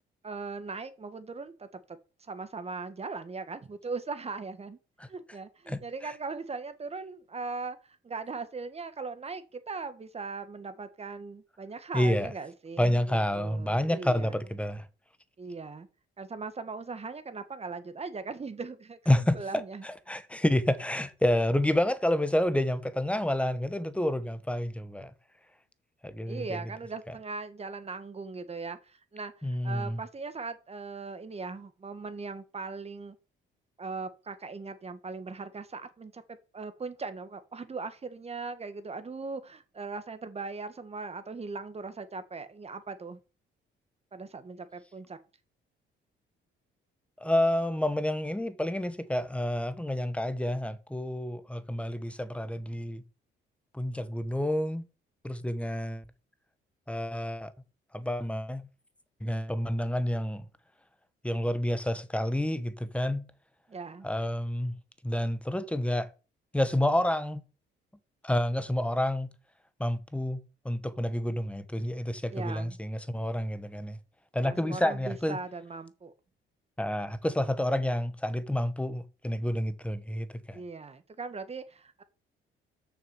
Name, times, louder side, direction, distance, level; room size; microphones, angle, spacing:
voice 1, 0.2-4.8 5.1-14.4 15.4-15.9 16.2-19.0 19.3-19.8 26.3-33.2 33.8-36.2 36.5-43.2 44.1-45.2 63.7-64.1 72.3-72.8 74.4-76.1 80.5-82.0, right 4 dB, 30° right, 1.5 m, -39 dB
voice 2, 5.7-6.1 11.9-12.3 12.8-14.9 19.1-25.1 26.0-26.6 29.4-30.0 47.2-53.0 53.7-54.9 55.2-56.0 56.9-57.5 57.9-58.6 59.2-60.4 61.2-63.3 64.0-64.8 65.0-66.1 66.5-67.4 68.2-69.3 69.8-70.4 70.6-74.0 74.3-75.4 76.8-80.6, left 1 dB, 5° left, 1.1 m, -29 dB
6.6 x 6.3 x 7.0 m
cardioid pair, 90°, 20 cm